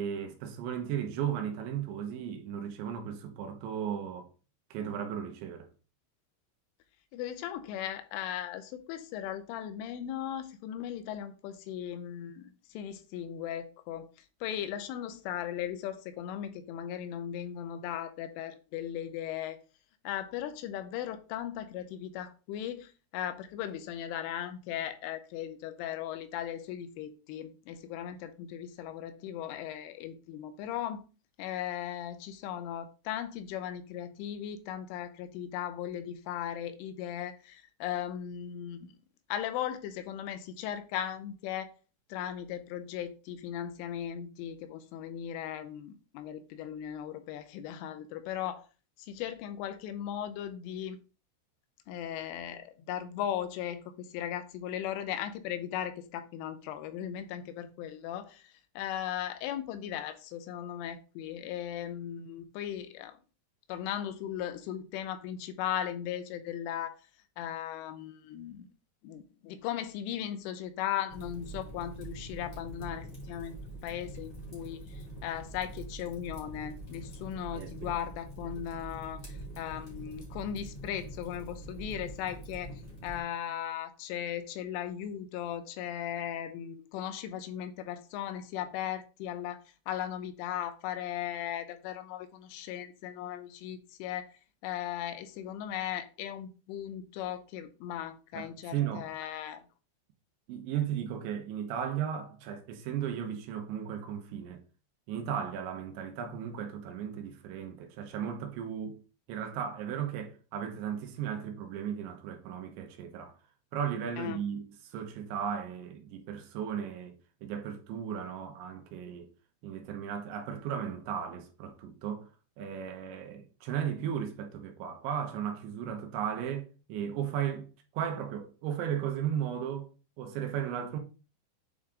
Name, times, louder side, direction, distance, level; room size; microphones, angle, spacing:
voice 1, 0.0-4.3 4.7-5.7 77.5-77.9 98.3-99.1 100.5-104.6 105.1-109.0 109.3-113.3 113.7-117.2 117.4-119.3 119.6-122.3 122.6-127.7 127.9-129.9 130.2-131.0, right 9 dB, 75° right, 3.2 m, -35 dB
voice 2, 7.1-14.1 14.4-19.6 20.0-31.0 31.4-38.9 39.3-41.8 42.1-48.6 49.0-51.0 51.9-58.4 58.8-63.2 63.7-67.0 67.4-68.7 69.0-73.6 73.8-82.7 83.0-89.6 89.9-94.3 94.6-99.6 114.2-114.4, left 10 dB, 80° left, 3.2 m, -37 dB
Fire, 71.1-83.2, right 1 dB, 50° left, 0.6 m, -44 dB
8.7 x 4.3 x 3.6 m
omnidirectional pair, 5.8 m